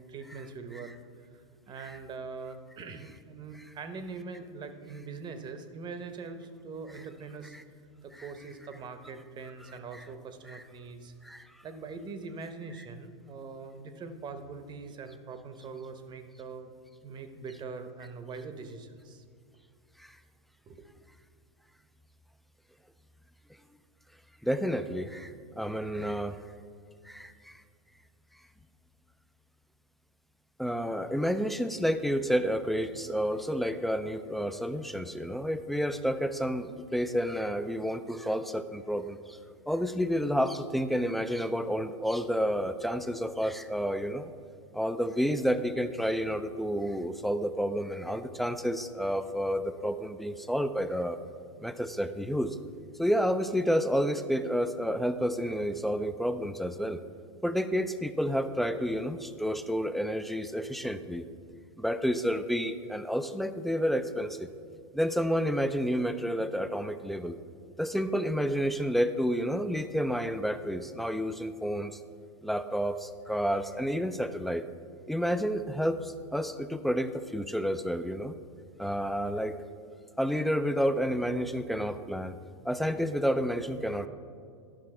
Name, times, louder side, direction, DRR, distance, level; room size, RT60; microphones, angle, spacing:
voice 1, 0.1-0.9 1.7-7.6 8.0-11.1 11.6-16.7 17.0-19.2 20.7-20.9, right 4 dB, 30° right, 8 dB, 0.9 m, -42 dB
voice 2, 24.4-26.4 27.0-27.6 30.6-39.4 39.7-44.3 44.7-51.2 51.6-52.6 53.0-57.0 57.4-61.3 61.8-64.5 64.9-67.4 67.8-72.0 72.4-74.6 75.1-78.3 78.8-79.6 80.2-82.4 82.6-84.1, equal, ahead, 10 dB, 0.4 m, -30 dB
11.5 x 5.8 x 4.3 m, 2.3 s
hypercardioid pair, 95°, 16 cm